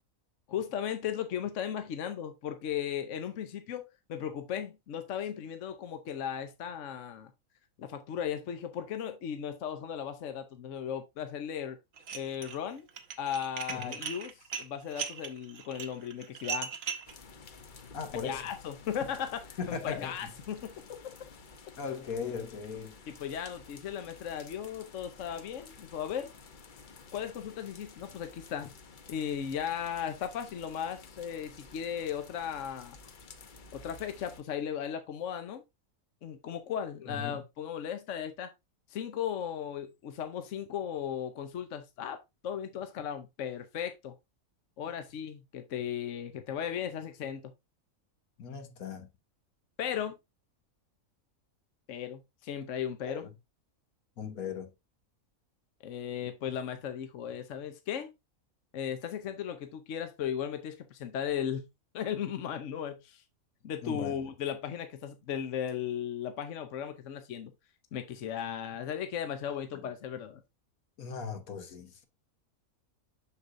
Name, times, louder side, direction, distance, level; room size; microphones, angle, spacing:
voice 1, 0.5-3.8 4.1-7.3 7.8-11.8 12.1-12.9 13.2-14.3 14.6-16.7 18.2-21.0 23.1-26.3 27.1-28.7 29.1-33.0 33.7-35.6 36.2-38.5 38.9-44.1 44.8-47.5 49.8-50.2 51.9-53.3 55.8-58.1 58.7-61.7 61.9-63.2 63.6-67.5 67.9-70.4, left 9 dB, 65° left, 1.1 m, -36 dB
Dishes pots and pans, 12.0-12.6 12.9-17.1, right 7 dB, 70° right, 1.3 m, -38 dB
sound 1, 17.1-34.4, left 4 dB, 45° left, 0.8 m, -52 dB
voice 2, 17.9-18.5 19.6-20.3 21.8-23.0 37.0-37.4 48.4-49.1 53.0-53.3 54.2-54.7 63.8-64.1 71.0-72.0, left 6 dB, 80° left, 1.6 m, -38 dB
7.1 x 6.5 x 2.6 m
omnidirectional pair, 1.5 m